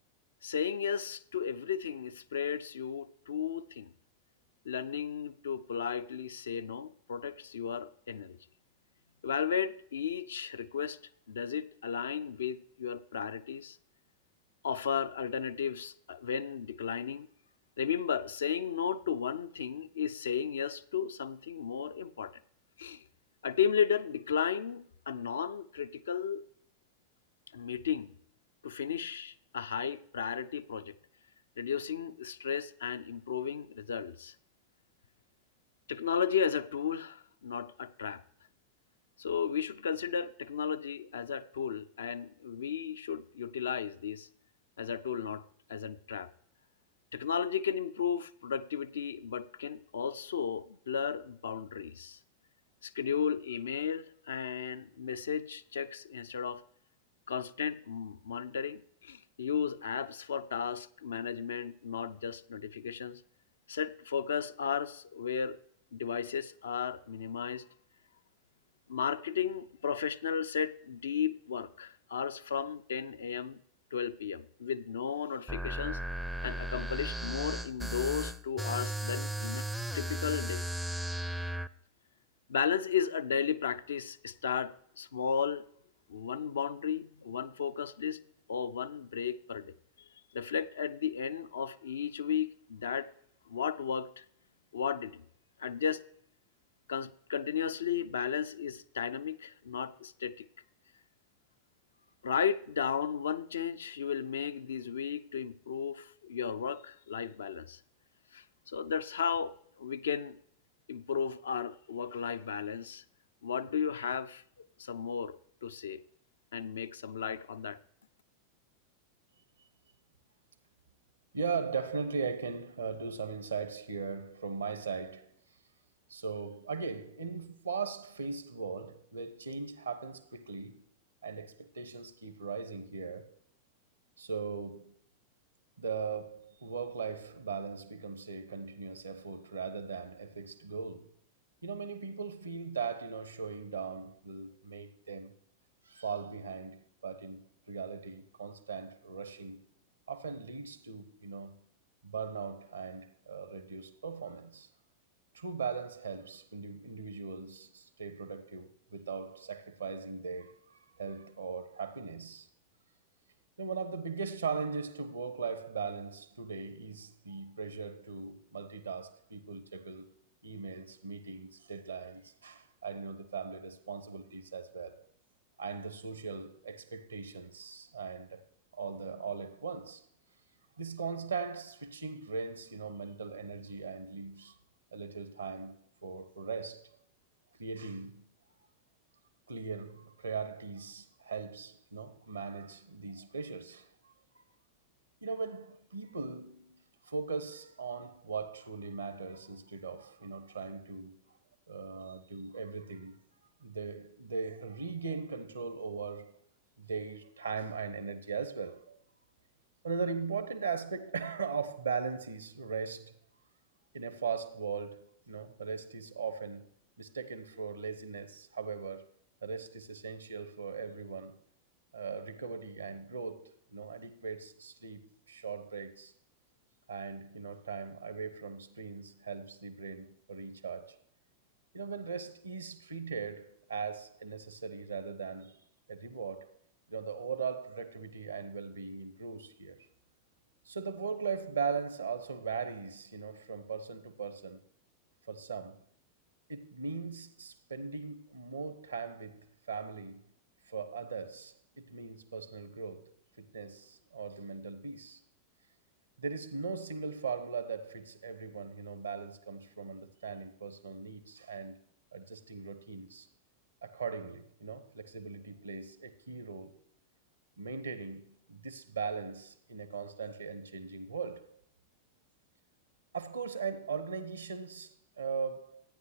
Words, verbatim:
Saying yes to everything spreads you to think. Learning to politely say no protects your energy. Evaluate each request. Does it align with your priorities? Offer alternatives when declining. Remember, saying no to one thing is saying yes to something more important. A team leader declined a non critical meeting to finish a high priority project, reducing stress and improving results. Technology as a tool, not a trap. So we should consider technology as a tool and we should utilize this as a tool, not as a trap. Technology can improve productivity but can also blur boundaries. Schedule email and message checks instead of constant m- monitoring. Use apps for task management, not just notifications. Set focus hours where devices are minimized. Marketing professionals set deep work hours from ten a m twelve p m with no notifications and accomplished more in those two hours than in a typical day. Balance is a daily practice. Start small, one boundary, one focus list, or one break per day. Reflect at the end of each week that what worked, what didn't. Adjust Con- continuously. Balance is dynamic, not static. Write down one change you will make this week to improve your work life balance. So that's how we can improve our work life balance. What do you have some more to say and make some light on that? Yeah, definitely I can uh, do some insights here from my side. So again, in fast-paced world where change happens quickly and expectations keep rising here, so the work-life balance becomes a continuous effort rather than a fixed goal. You know, many people feel that, you know, showing down will make them fall behind, but in reality, constant rushing often leads to, you know, burnout and uh, reduced performance. True balance helps indi- individuals stay productive without sacrificing their health or happiness. You know, one of the biggest challenges to work life balance today is the pressure to multitask. People juggle emails, meetings, deadlines, and you know the family responsibilities as well, and the social expectations and all the all at once. This constant switching drains you know mental energy and leaves a little time for rest. Creating clear priorities helps you know manage these pressures. You know, when people focus on what truly matters instead of you know trying to uh, do everything, they they regain control over their time and energy as well. Another important aspect of balance is rest. In a fast world, you know, rest is often mistaken for laziness. However, rest is essential for everyone. Uh, recovery and growth, you know, adequate sleep, short breaks, and you know, time away from screens helps the brain recharge. You know, when rest is treated as a necessary rather than a reward, you know, the overall productivity and well-being improves here. So the work-life balance also varies, you know, from person to person. For some, it means spending more time with family. For others, it means personal growth, fitness, or the mental peace. There is no single formula that fits everyone. You know, balance comes from understanding personal needs and adjusting routines accordingly. You know, flexibility plays a key role maintaining this balance in a constantly unchanging world. Of course, and organizations uh,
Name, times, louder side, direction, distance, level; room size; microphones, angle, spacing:
voice 1, 0.4-3.9 4.6-8.4 9.2-11.0 11.3-13.8 14.6-17.3 17.8-22.3 22.8-23.0 23.4-26.5 27.5-28.1 28.6-30.9 31.6-34.3 35.9-38.2 39.2-44.3 44.8-45.4 45.7-46.3 47.1-52.2 52.8-56.6 57.3-63.2 63.7-65.6 65.9-67.6 68.9-73.6 73.9-76.0 76.4-79.7 79.9-80.6 82.5-85.7 86.1-88.2 88.5-89.7 90.3-93.1 93.5-94.2 94.7-95.2 95.6-96.0 96.9-100.5 102.2-107.8 108.3-110.4 110.9-113.0 113.4-116.0 116.5-117.8, left 7 dB, 65° left, 0.4 m, -34 dB
sound 1, 75.5-81.7, right 1 dB, ahead, 0.4 m, -36 dB
voice 2, 121.3-125.3 126.1-130.8 131.2-133.4 134.2-134.9 135.8-141.1 141.6-145.3 145.8-149.6 150.1-151.6 152.0-154.7 155.3-162.5 163.6-170.1 170.4-175.1 175.6-178.4 178.7-180.0 180.8-184.5 184.9-187.0 187.6-188.2 189.5-194.4 195.2-201.2 201.7-203.2 203.6-206.4 206.8-209.0 209.8-213.1 213.9-216.7 217.0-219.1 219.4-221.4 221.9-225.0 225.3-226.1 226.9-231.0 231.7-236.6 236.9-239.9 240.6-244.6 245.3-245.8 246.5-250.2 250.7-253.1 253.4-255.2 256.2-261.8 262.1-263.3 263.8-266.8 267.6-271.6 273.1-275.8, right 5 dB, 75° right, 0.9 m, -39 dB
13.5 x 9.5 x 3.1 m
figure-of-eight pair, 90°, 0 cm